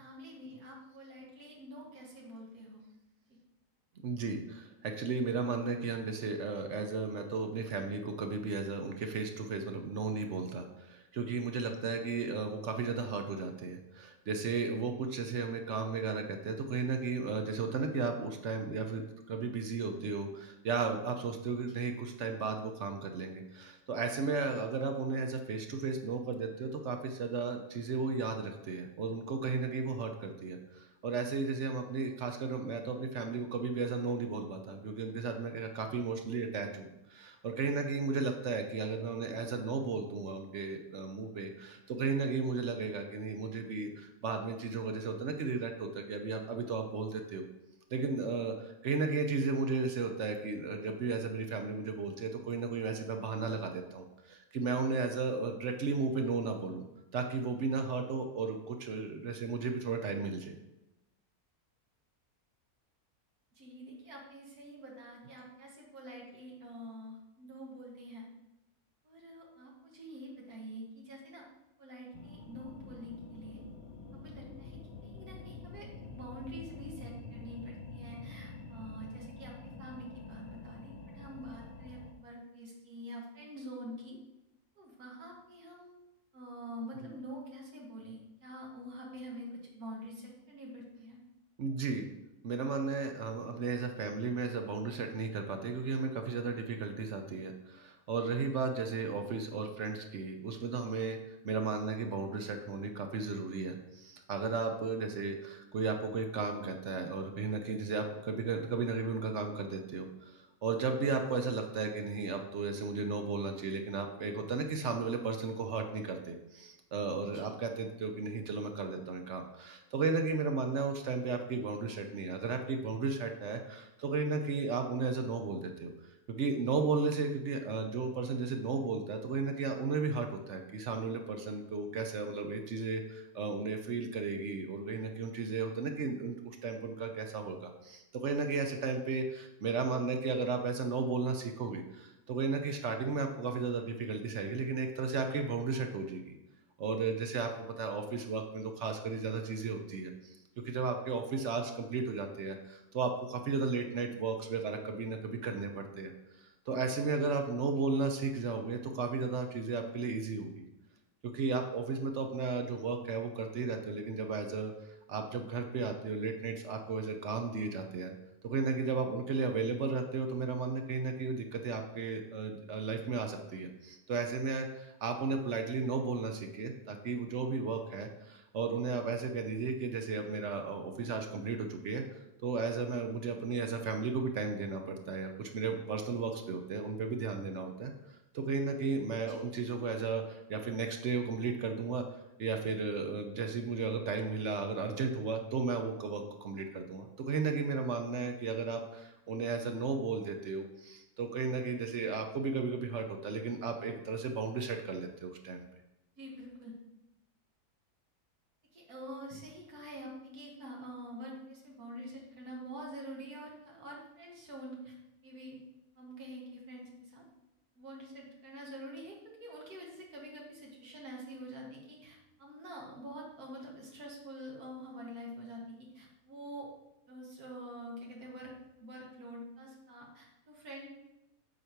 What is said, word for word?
Family में आप politely no कैसे बोलते हो? जी। जी, एक्चुअली मेरा मानना है कि हम जैसे अ, एज़ अ मैं तो अपनी फैमिली को कभी भी एज़ अ उनके फेस टू फेस मतलब नो नहीं बोलता, क्योंकि मुझे लगता है कि अ, वो काफ़ी ज़्यादा हर्ट हो जाते हैं। जैसे वो कुछ जैसे हमें काम वगैरह कहते हैं, तो कहीं न कहीं अ, जैसे होता है ना कि आप उस टाइम या फिर कभी बिज़ी होते हो या आप सोचते हो कि नहीं कुछ टाइम बाद वो काम कर लेंगे। तो ऐसे में अ, अगर आप उन्हें as a face to face no कर देते हो, तो काफ़ी ज़्यादा चीज़ें वो याद रखते हैं और उनको कहीं न कहीं वो हर्ट करती है। और ऐसे ही जैसे हम अपनी खासकर मैं तो अपनी फैमिली को कभी भी ऐसा नो नहीं बोल पाता, क्योंकि उनके साथ मैं काफ़ी इमोशनली अटैच हूँ। और कहीं न कहीं मुझे लगता है कि अगर मैं उन्हें ऐज़ अ नो बोल दूँगा उनके अ, मुँह पे, तो कहीं न कहीं मुझे लगेगा कि नहीं मुझे भी बाद में चीज़ों का जैसे होता है ना कि रिग्रेट होता है कि अभी आप अभी तो आप बोल देते हो। लेकिन अ, कहीं न कहीं ये चीज़ें मुझे जैसे होता है कि अ, जब भी ऐसा मेरी फैमिली मुझे बोलती है, तो कोई न कोई वैसे मैं बहाना लगा देता हूँ कि मैं उन्हें ऐज़ अ डायरेक्टली मुँह पे नो ना बोलूँ, ताकि वो भी ना हर्ट हो और कुछ अ, जैसे मुझे भी थोड़ा टाइम मिल जाए। जी, देखिए आपने सही बताया कि आप कैसे पोलाइटली अ, नो बोलते हैं। और आप मुझे ये बताइए कि जैसे ना पोलाइटली नो बोलने के लिए हमें लगता है कि कहीं ना कहीं हमें बाउंड्रीज भी सेट करनी पड़ती हैं। अ, जैसे कि आपने फैमिली की बात बता दी, बट हम बात करें अपने वर्क प्लेस की या फ्रेंड जोन की, तो वहाँ पे हम अ, मतलब नो कैसे बोलें? क्या वहाँ पे हमें कुछ बाउंड्री सेट करनी पड़ती है? जी, मेरा मानना है हम अपने एज़ अ फैमिली में एज़ अ बाउंड्री सेट नहीं कर पाते, क्योंकि हमें काफ़ी ज़्यादा डिफ़िकल्टीज़ आती है। और रही बात जैसे ऑफ़िस और फ्रेंड्स की, उसमें तो हमें मेरा मानना है कि बाउंड्री सेट होनी काफ़ी ज़रूरी है। अगर आप जैसे कोई आपको कोई काम कहता है और कहीं न कहीं जैसे आप कभी क कभी न कभी उनका काम कर देते हो, और जब भी आपको ऐसा लगता है कि नहीं अब तो ऐसे मुझे नो बोलना चाहिए, लेकिन आप एक होता है ना कि सामने वाले पर्सन को हर्ट नहीं करते। अ, और आप जी। कह देते हो कि नहीं चलो मैं कर देता हूँ ये काम। तो कहीं न कहीं मेरा मानना है उस टाइम पे आपकी एक बाउंड्री सेट नहीं है। अगर आपकी एक बाउंड्री सेट है, तो कहीं न कहीं आप उन्हें एज़ अ नो बोल देते हो। क्योंकि नो बोलने से क्योंकि अ, जो पर्सन जैसे नो बोलता है, तो कहीं न कहीं उन्हें भी हर्ट होता है कि सामने वाले पर्सन को कैसे मतलब ये चीज़ें अ, उन्हें फ़ील करेगी, और कहीं न कहीं उन चीज़ें होता है ना कि उन उस टाइम पे उनका कैसा होगा। तो कहीं न कहीं ऐसे टाइम पे मेरा मानना है कि अगर आप ऐसा नो बोलना सीखोगे, तो कहीं न कहीं स्टार्टिंग में आपको काफ़ी ज़्यादा डिफ़िकल्टीज़ आएगी, लेकिन एक तरह से आपकी एक बाउंड्री सेट हो जाएगी। और जैसे आपको पता है ऑफ़िस वर्क में तो ख़ासकर ही ज़्यादा चीज़ें होती है। क्योंकि जब आपके ऑफ़िस आवर्स कंप्लीट हो जाते हैं, तो आपको काफ़ी ज़्यादा लेट नाइट वर्क्स वगैरह कभी न कभी करने पड़ते हैं। तो ऐसे में अगर आप नो बोलना सीख जाओगे, तो काफ़ी ज़्यादा चीज़ें आपके लिए ईज़ी होगी। क्योंकि आप ऑफ़िस में तो अपना जो वर्क है वो करते ही रहते हो, लेकिन जब एज़ अ आप जब घर पे आते हो, लेट नाइट्स आपको ऐसे काम दिए जाते हैं, तो कहीं न कहीं जब आप उनके लिए अवेलेबल रहते हो, तो मेरा मानना है कहीं न कहीं वो दिक्कतें आपके अ, अ, लाइफ़ में आ सकती है। तो ऐसे में आप उन्हें पोलाइटली नो बोलना सीखिए, ताकि वो जो भी वर्क है, और उन्हें आप ऐसे कह दीजिए कि जैसे अब मेरा अ, ऑफ़िस आवर्स कंप्लीट हो चुके हैं, तो एज़ अ मैं मुझे अपनी एज़ अ फैमिली को भी टाइम देना पड़ता है, या कुछ मेरे पर्सनल वर्क्स भी होते हैं, उन पे भी ध्यान देना होता है। तो कहीं न कहीं मैं जी। उन चीज़ों को एज़ अ या फिर नेक्स्ट डे वो कंप्लीट कर दूँगा, या फिर अ, जैसे ही मुझे अगर टाइम मिला, अगर अर्जेंट हुआ, तो मैं वो क वर्क को कंप्लीट कर दूँगा। तो कहीं न कहीं मेरा मानना है कि अगर आप उन्हें एज़ अ नो बोल देते हो, तो कहीं न कहीं जैसे आपको भी कभी-कभी हर्ट होता है, लेकिन आप एक तरह से बाउंड्री सेट कर लेते हो उस टाइम पे। जी, बिल्कुल। देखिए अ, सही कहा है आपने कि वर्क प्लेस में बाउंड्री सेट करना बहुत ज़रूरी है, और ख- और फ्रेंड्स जोन में भी हम कहें कि फ्रेंड्स के साथ बाउंड्री सेट करना ज़रूरी है, क्योंकि उनकी वजह से कभी कभी सिचुएशन ऐसी हो जाती है कि हम ना बहुत अ, मतलब स्ट्रेसफुल हमारी लाइफ हो जाती है कि वो अ, स- अ, क्या कहते हैं, वर्क वर्कलोड प्लस जो फ्रेंड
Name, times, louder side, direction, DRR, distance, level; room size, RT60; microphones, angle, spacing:
voice 1, 0.0-2.8 21.7-21.8 63.5-68.2 69.0-71.5 71.8-73.6 74.1-84.2 84.8-85.9 86.3-89.5 89.8-91.2 117.3-117.5 169.6-169.7 189.3-189.4 206.2-206.7 208.7-214.9 215.2-215.6 216.0-217.2 217.8-219.2 219.4-226.7 227.1-228.5 228.8-230.9, equal, 80° right, -1 dB, 2.1 m, -46 dB
voice 2, 4.0-19.0 19.3-47.4 47.9-56.8 57.1-60.5 87.0-87.1 91.6-92.1 92.4-101.2 101.4-125.9 126.3-146.3 146.8-150.4 150.6-156.1 156.7-160.7 161.2-164.7 165.1-168.2 168.4-182.0 182.4-187.9 188.3-192.0 192.4-205.6, right 4 dB, 60° right, 5 dB, 0.9 m, -34 dB
sound 1, 72.1-82.1, left 3 dB, 55° left, 0.8 m, -47 dB
7.9 x 4.2 x 4.5 m, 0.93 s
omnidirectional pair, 1.6 m